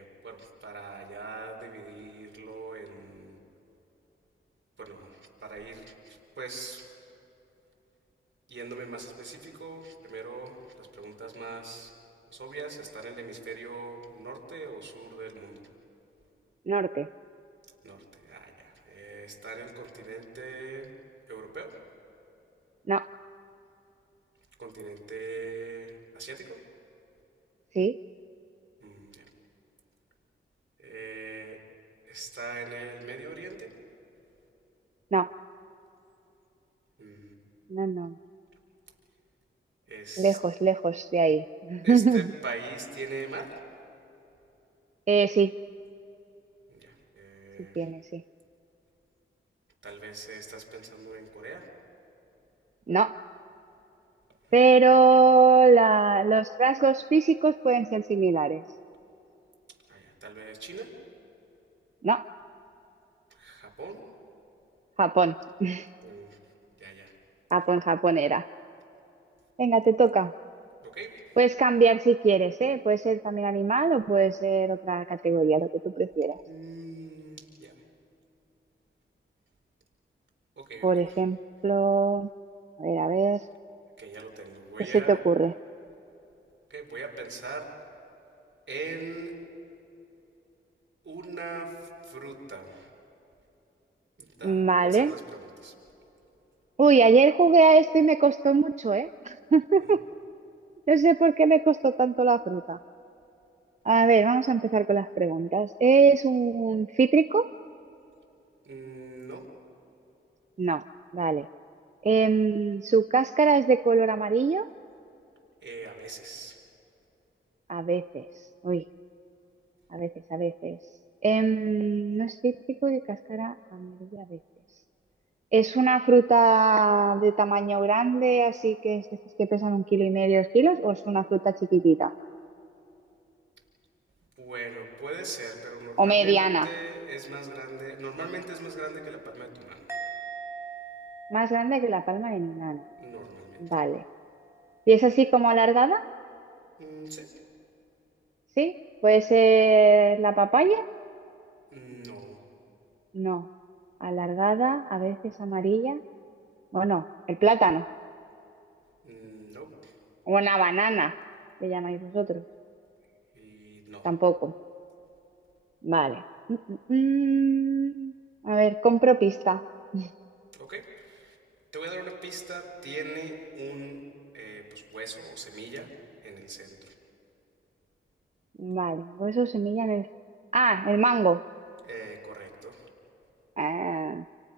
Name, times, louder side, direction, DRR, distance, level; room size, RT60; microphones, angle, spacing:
voice 1, 0.0-3.4 4.8-6.9 8.5-11.9 12.3-15.6 17.8-20.9 21.3-21.8 24.6-26.6 28.8-29.2 30.8-31.6 32.0-33.7 37.0-37.3 39.9-40.4 41.8-43.6 46.7-47.9 49.8-51.7 54.4-54.7 59.9-60.9 63.3-64.0 66.0-66.5 66.8-67.1 70.8-71.4 76.5-77.8 80.6-81.2 84.0-85.2 86.7-87.7 88.7-89.3 91.0-92.9 94.2-95.7 99.8-100.0 108.6-109.5 115.6-116.6 134.4-139.9 143.0-143.8 146.8-147.3 151.7-152.4 159.0-160.0 163.3-164.1 170.5-171.4 171.7-174.0 174.3-175.9 176.2-176.9 181.8-182.9, right 3 dB, 60° right, 2 dB, 4.5 m, -41 dB
voice 2, 16.7-17.1 22.9-23.1 27.7-28.0 35.1-35.3 37.7-38.1 40.2-42.2 45.1-45.5 47.8-48.2 52.9-53.1 54.5-58.6 62.0-62.3 65.0-65.9 67.5-68.5 69.6-70.3 71.4-76.4 80.8-81.4 81.6-82.3 82.8-83.5 84.9-85.5 94.4-95.1 96.8-100.0 100.9-102.8 103.8-107.5 110.6-110.8 111.1-111.5 112.0-114.7 117.7-118.3 118.6-118.8 119.9-120.8 121.2-124.4 125.5-129.1 129.4-132.1 136.0-136.7 141.3-142.8 143.6-144.0 144.9-146.1 148.6-148.7 149.0-150.9 153.1-153.5 154.0-156.0 156.7-157.9 160.3-161.2 161.6-162.4 164.0-164.5 165.8-166.2 166.5-168.1 168.4-169.6 169.9-170.1 178.6-180.1 180.5-181.4 183.6-184.2, right 4 dB, 35° right, 13 dB, 0.5 m, -22 dB
Musical instrument, 139.9-143.3 143.5-144.0, right 5 dB, 10° right, 4.2 m, -41 dB
29.5 x 28.5 x 5.6 m, 3.0 s
cardioid pair, 65°, 21 cm